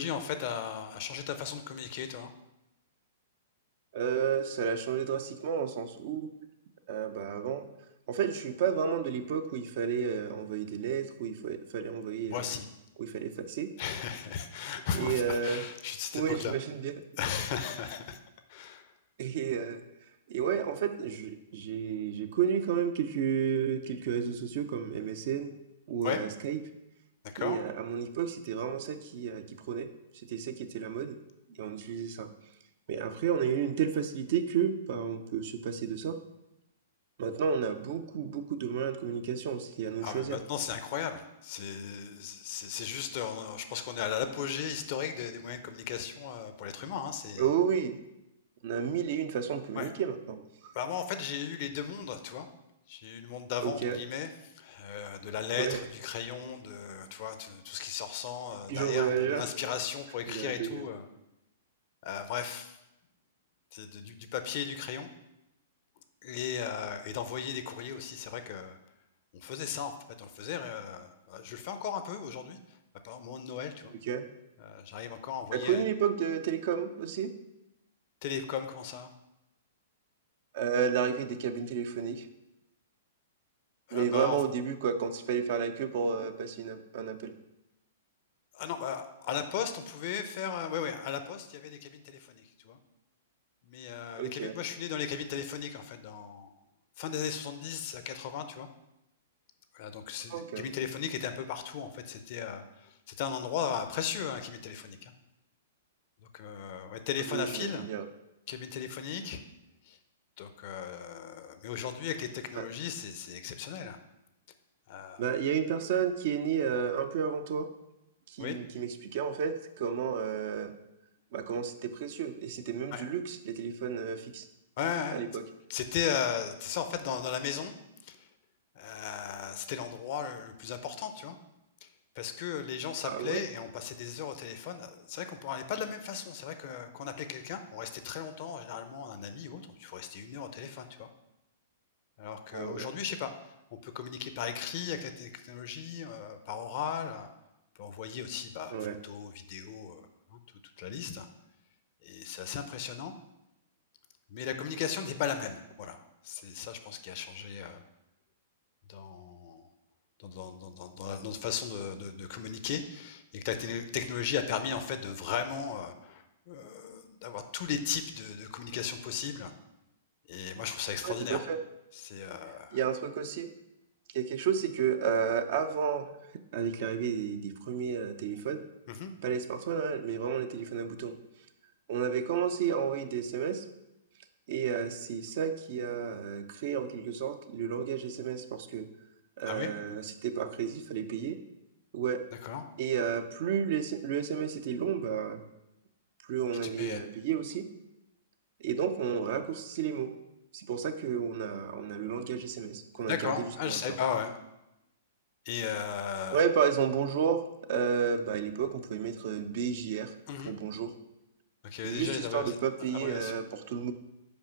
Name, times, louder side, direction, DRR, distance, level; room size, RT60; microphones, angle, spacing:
voice 1, 0.0-2.3 12.3-12.7 13.8-16.5 17.2-18.2 18.5-18.9 26.0-26.2 27.3-27.6 40.0-47.5 49.7-49.9 50.7-52.5 52.9-61.1 62.0-62.8 63.7-65.1 66.2-68.8 69.3-69.9 70.2-72.8 73.0-73.9 74.6-75.9 78.2-79.1 83.9-84.4 88.5-92.8 93.6-96.5 97.0-98.7 99.7-105.1 106.3-107.8 108.5-109.4 109.9-110.0 110.4-114.0 114.9-115.3 118.4-118.6 122.9-123.0 124.8-125.2 125.7-127.8 128.0-128.3 128.8-131.4 131.8-131.9 132.2-141.1 142.2-143.5 143.8-147.3 147.8-148.8 149.0-150.4 150.8-151.3 152.0-153.1 154.3-157.8 158.9-159.7 160.2-169.5 170.3-171.4 171.9-172.8 178.9-179.1 189.5-189.7 192.4-192.7 196.6-197.0 203.1-204.3 205.4-206.4 210.3-210.5 211.6-212.6 212.9-213.3, left 8 dB, 50° left, 9 dB, 0.7 m, -36 dB
voice 2, 3.9-6.3 6.9-7.7 8.1-12.4 13.0-13.7 14.9-15.6 16.1-16.9 19.2-19.8 20.3-25.6 25.9-26.6 27.4-29.9 30.3-31.2 31.6-32.3 32.9-36.2 37.2-40.4 47.4-48.0 48.6-50.4 53.6-54.0 55.6-55.8 58.7-59.4 60.3-60.8 74.0-74.3 75.5-77.3 80.5-82.3 83.9-87.3 94.2-94.5 100.3-100.6 107.3-108.0 112.6-112.7 115.2-117.7 118.3-120.7 121.3-124.4 125.1-125.4 133.0-133.4 142.5-142.9 148.7-149.0 171.0-171.6 172.7-173.5 174.1-176.1 176.5-178.6 179.2-181.2 181.9-183.6 184.5-188.9 189.4-191.4 191.9-192.2 192.8-195.4 196.3-197.7 198.6-200.1 200.5-203.8 206.3-210.1 210.4-210.9 211.8-213.9, right 7 dB, 55° right, 8 dB, 0.7 m, -31 dB
5.3 x 4.9 x 5.9 m, 0.89 s
hypercardioid pair, 115°, 0 cm